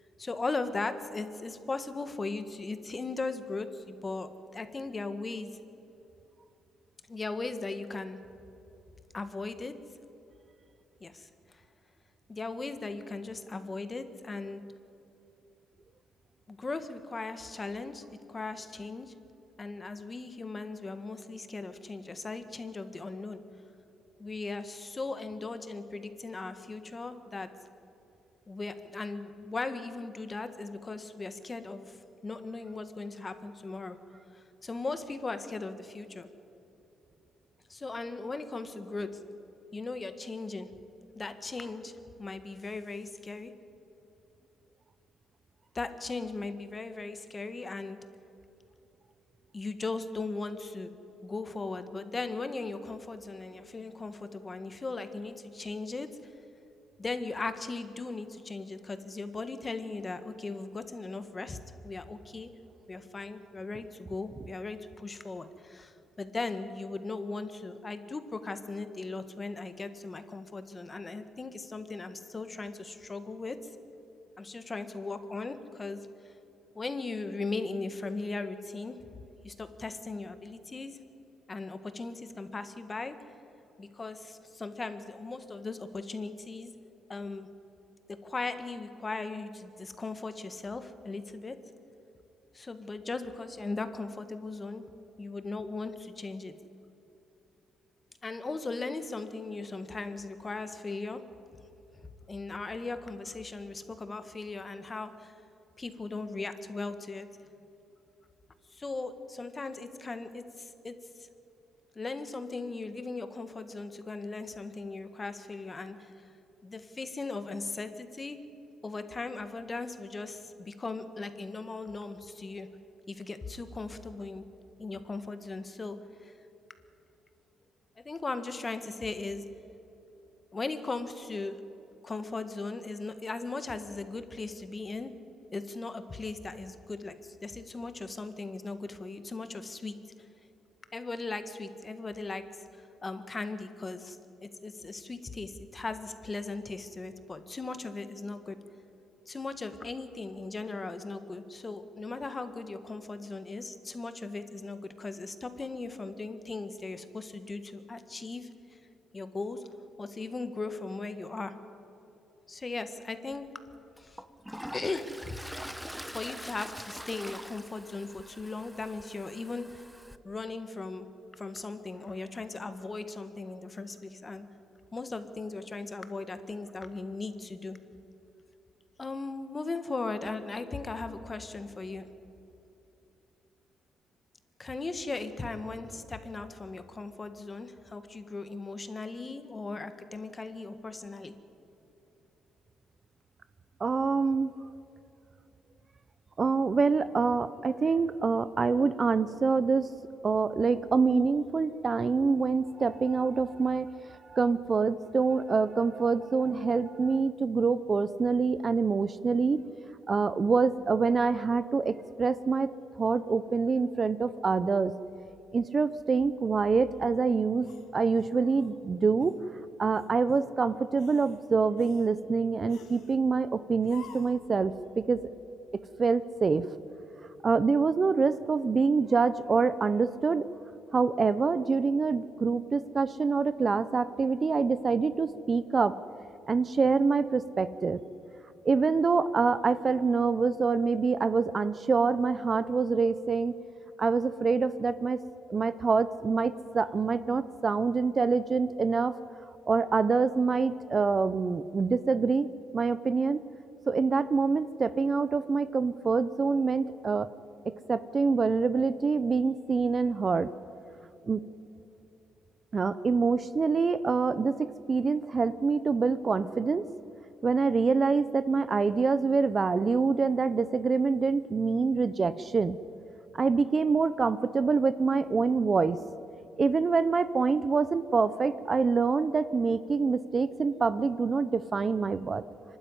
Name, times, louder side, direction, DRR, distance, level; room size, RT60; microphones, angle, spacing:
voice 1, 0.2-5.5 7.1-8.2 9.1-9.8 11.0-11.6 12.3-14.6 16.5-19.1 19.6-23.4 24.2-27.5 28.5-32.0 32.2-34.0 34.3-36.3 37.7-39.1 39.7-40.7 41.1-41.9 42.2-43.5 45.7-48.0 49.5-50.9 51.2-56.3 57.0-61.6 61.8-62.5 62.9-73.6 74.4-76.3 76.7-79.0 79.4-81.0 81.5-83.2 83.8-86.7 87.1-87.5 88.1-91.6 92.5-94.8 95.2-96.5 98.2-101.2 102.3-105.3 105.8-107.3 108.7-111.0 111.9-116.3 116.6-118.4 118.8-122.7 123.1-124.4 124.8-126.3 128.0-129.4 130.5-131.6 132.0-135.1 135.5-140.0 140.9-142.4 142.7-148.6 149.3-158.5 159.1-159.6 160.0-161.5 162.5-163.5 164.0-164.2 164.7-165.5 166.1-169.8 170.2-171.0 171.4-174.5 174.9-177.8 179.0-182.1 184.6-191.3, left 3 dB, 30° left, 10 dB, 1.5 m, -38 dB
Toilet flush, 163.3-163.4 164.0-170.2, equal, ahead, 0.8 m, -44 dB
voice 2, 193.8-194.5 196.4-199.9 200.2-209.6 210.1-212.7 213.0-214.9 215.5-217.7 217.9-219.3 219.8-225.3 226.0-226.7 227.4-230.5 230.9-235.9 236.5-238.0 238.6-243.5 244.0-245.2 245.5-249.1 249.7-252.5 252.7-253.4 253.9-257.3 257.6-260.5 261.3-261.4 262.7-266.9 267.4-272.8 273.3-276.0 276.6-282.4, right 4 dB, 35° right, 15 dB, 0.6 m, -26 dB
sound 1, 217.6-218.8 219.2-219.4 219.9-220.5 220.9-221.4 221.8-222.1 222.7-223.2 223.8-224.5, left 7 dB, 80° left, 1.5 m, -51 dB
24.5 x 12.0 x 10.0 m, 2.9 s
cardioid pair, 90°, 0 cm